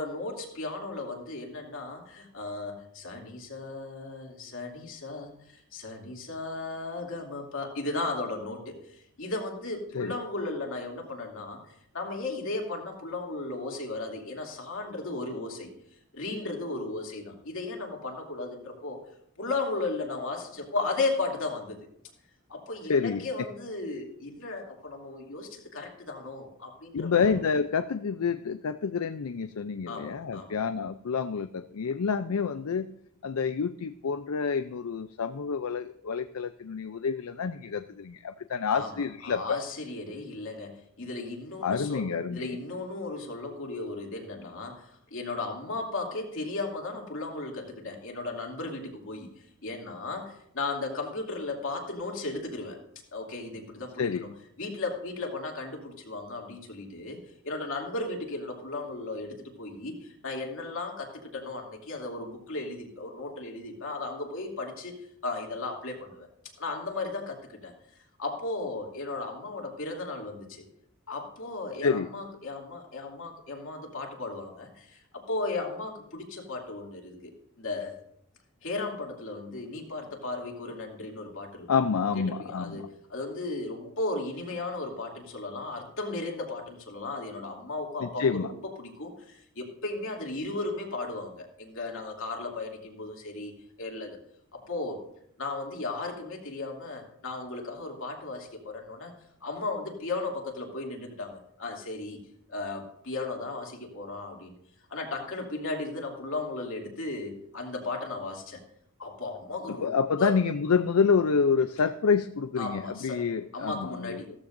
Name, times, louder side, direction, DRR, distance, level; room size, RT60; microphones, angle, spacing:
voice 1, 0.0-15.7 16.1-19.0 19.4-21.8 22.5-27.3 29.9-30.5 38.7-52.8 53.1-54.3 54.6-57.2 57.4-66.3 66.6-67.7 68.2-70.6 71.1-77.3 77.6-78.0 78.6-81.7 82.2-82.8 83.1-94.2 94.5-95.0 95.4-99.1 99.4-102.2 102.5-104.5 104.9-108.6 109.0-110.4 111.8-111.9 112.6-113.2 113.5-114.3, left 3 dB, 65° left, 0 dB, 2.7 m, -35 dB
voice 2, 22.9-23.3 26.9-32.9 33.2-39.6 41.6-42.6 54.0-54.2 71.8-72.1 81.7-82.9 88.0-88.5 109.8-114.2, left 5 dB, 85° left, 10 dB, 0.5 m, -28 dB
15.5 x 14.0 x 2.6 m, 0.73 s
head